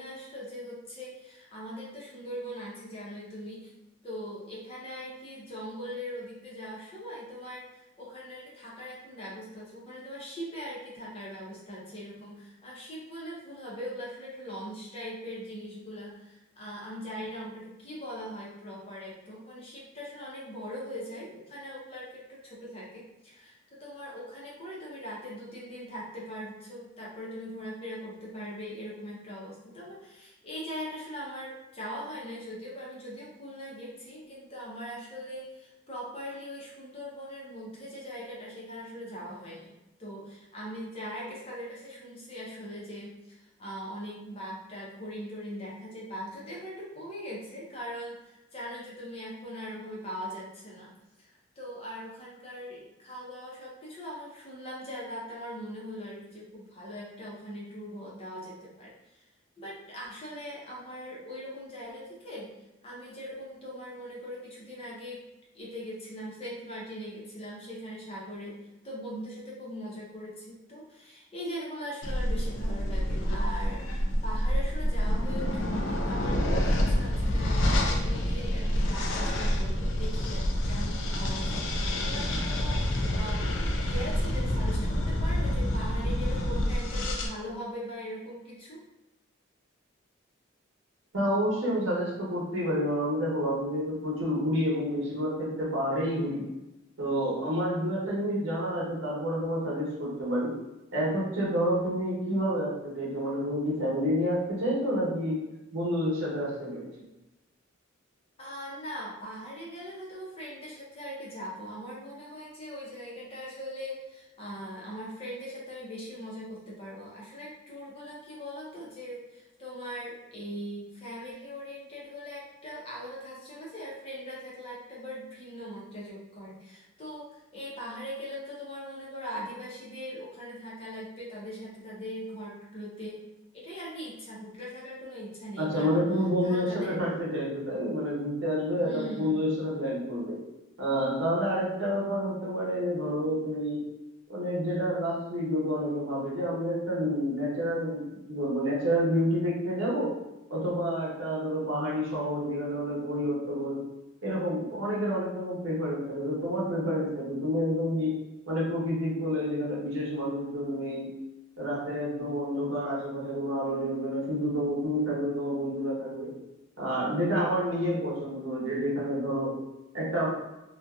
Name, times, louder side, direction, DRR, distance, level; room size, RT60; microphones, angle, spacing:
voice 1, 0.0-3.7 4.0-39.7 40.0-50.9 51.2-59.2 59.6-62.5 62.8-65.2 65.5-68.6 68.8-83.4 83.8-88.8 108.4-133.2 133.5-136.1 136.4-137.0 138.8-139.5, equal, 30° left, -5 dB, 0.6 m, -41 dB
sound 1, 72.0-87.3, left 1 dB, 65° left, 0.4 m, -28 dB
voice 2, 91.1-96.4 97.0-100.5 100.9-105.4 105.7-106.9 135.6-140.4 140.8-143.8 144.3-150.1 150.5-153.8 154.2-158.1 158.5-161.1 161.6-166.3 166.8-169.6 169.9-170.3, equal, 80° right, -5 dB, 0.9 m, -29 dB
2.6 x 2.2 x 2.3 m, 0.98 s
head